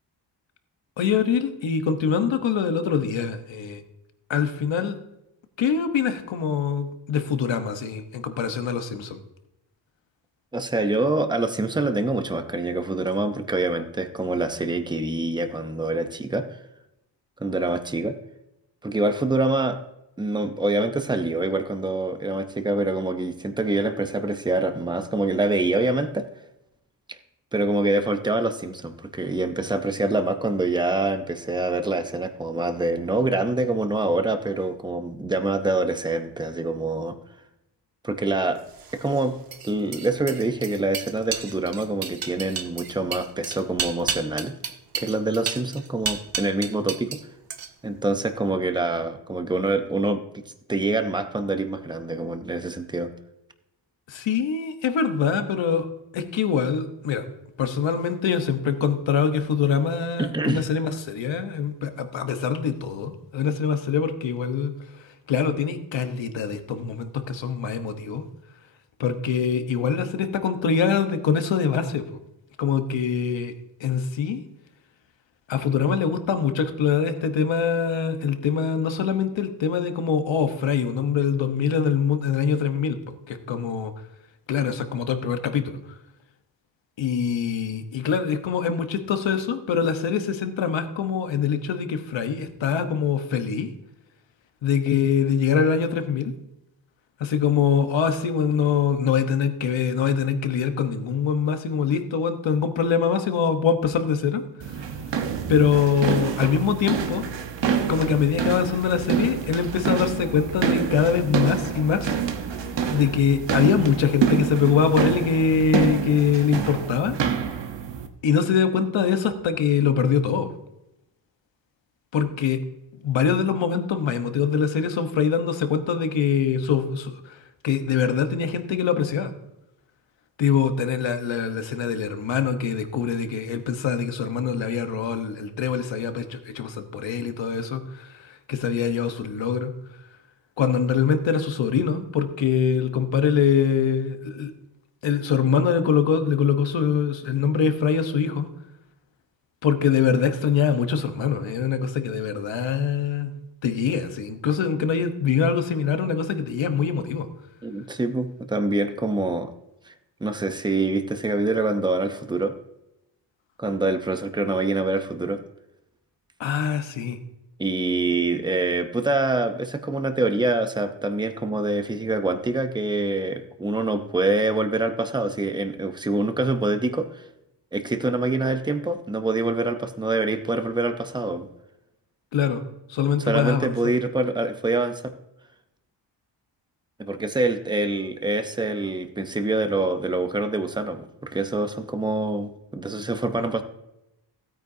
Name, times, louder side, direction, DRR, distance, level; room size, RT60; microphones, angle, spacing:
voice 1, 1.0-3.8 4.3-4.9 5.6-9.2 54.1-55.9 56.1-57.2 57.6-64.7 65.3-68.2 69.0-72.0 72.6-73.5 73.8-74.4 75.5-83.9 84.5-85.8 87.0-93.7 94.6-96.3 97.2-104.4 105.5-107.2 107.9-112.1 112.9-117.2 118.2-120.5 122.1-122.6 123.0-127.3 127.6-129.3 130.4-138.1 138.5-139.7 140.6-144.5 145.0-148.5 149.6-153.3 153.6-157.3 166.4-167.2 182.3-182.6 182.9-183.7, left 7 dB, 85° left, 8 dB, 1.2 m, -23 dB
voice 2, 10.5-16.5 17.4-18.1 18.8-19.8 20.2-26.2 27.5-37.1 38.0-38.6 38.9-39.4 39.6-44.5 45.0-47.2 47.8-50.4 50.7-53.1 60.2-60.6 157.6-159.5 159.9-160.0 160.2-162.5 163.6-165.4 167.6-177.2 177.7-181.5 183.2-185.1 187.0-193.6, right 2 dB, 10° right, 8 dB, 0.7 m, -25 dB
sound 1, 38.7-47.2 47.5-48.0, right 7 dB, 55° right, 0.9 m, -32 dB
sound 2, 104.6-118.1, right 7 dB, 75° right, 1.2 m, -27 dB
Car, 107.8-113.3, left 1 dB, 50° left, 2.4 m, -43 dB
16.0 x 9.1 x 2.7 m, 0.89 s
wide cardioid pair, 150°, 44 cm